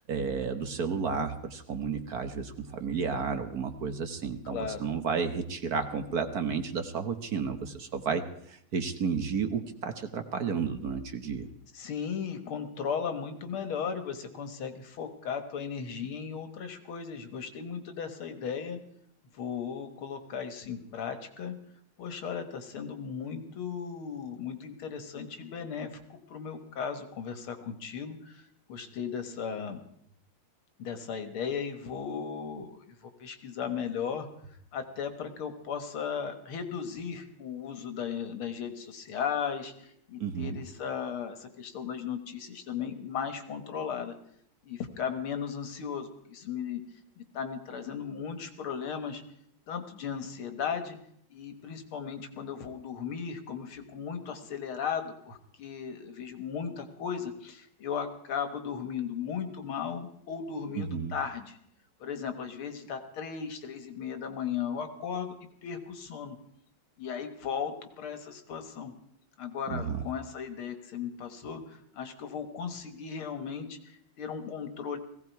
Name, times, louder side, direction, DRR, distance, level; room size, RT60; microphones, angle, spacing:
voice 1, 0.1-11.5 40.2-40.6 60.8-61.1 69.7-70.0, right 6 dB, 50° right, 7 dB, 1.5 m, -32 dB
voice 2, 11.7-18.8 19.3-21.6 22.0-29.8 30.8-34.3 34.7-44.2 44.6-46.8 47.2-49.2 49.7-51.0 51.3-61.6 62.0-65.4 65.6-66.4 67.0-68.9 69.4-75.0, left 7 dB, 85° left, 8 dB, 2.4 m, -36 dB
18.0 x 16.5 x 4.7 m, 0.70 s
omnidirectional pair, 2.3 m